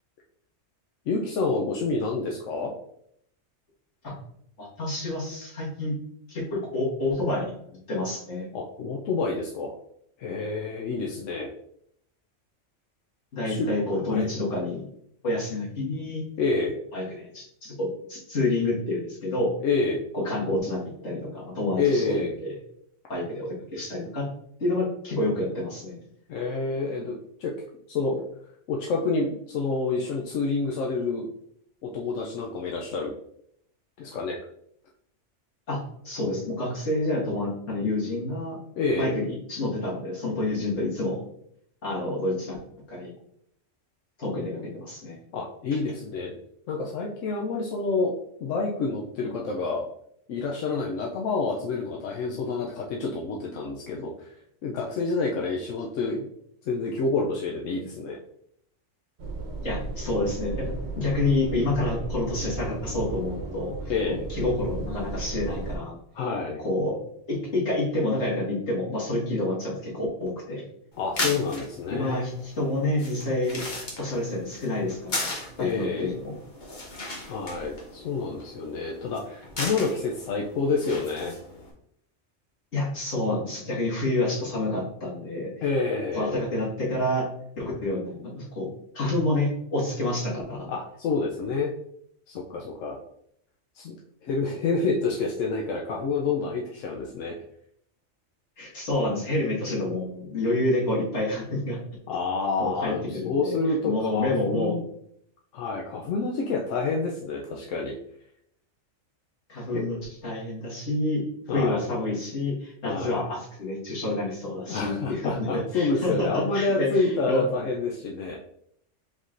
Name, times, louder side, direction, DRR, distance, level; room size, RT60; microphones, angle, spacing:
voice 1, 1.1-2.7 8.5-9.7 10.2-11.5 13.5-13.7 14.1-14.3 16.4-16.7 19.6-20.0 21.8-22.4 26.3-27.5 27.9-28.2 28.7-31.3 31.8-33.1 34.0-34.4 38.8-39.1 45.3-46.3 46.7-48.1 48.4-49.9 50.3-54.3 54.6-56.3 56.7-58.2 63.9-64.3 66.1-66.6 71.0-72.3 75.6-76.1 77.3-81.4 85.6-86.4 90.7-91.7 92.3-93.0 93.8-94.0 94.2-97.3 102.1-104.8 105.5-108.0 111.5-111.8 112.8-113.2 114.7-118.4, left 4 dB, 90° left, -1 dB, 1.0 m, -28 dB
voice 2, 4.6-6.0 6.3-7.5 7.9-8.5 13.3-14.8 15.2-16.2 16.9-19.5 20.1-22.6 23.1-24.3 24.6-26.0 35.7-35.8 36.0-38.6 39.0-41.2 41.8-42.6 42.9-43.1 44.2-45.2 59.6-63.9 64.3-66.0 66.6-67.0 67.3-70.7 71.9-73.6 74.0-76.4 82.7-85.5 86.1-87.3 87.6-88.7 88.9-90.7 98.6-101.8 102.6-103.6 103.8-104.7 109.5-111.2 111.5-117.4, left 2 dB, 65° left, -6 dB, 1.9 m, -28 dB
sound 1, 59.2-65.8, right 2 dB, 65° right, 1.1 m, -35 dB
sound 2, 70.9-81.7, left 2 dB, 40° left, 1.1 m, -37 dB
5.1 x 3.7 x 2.5 m, 0.71 s
omnidirectional pair, 1.3 m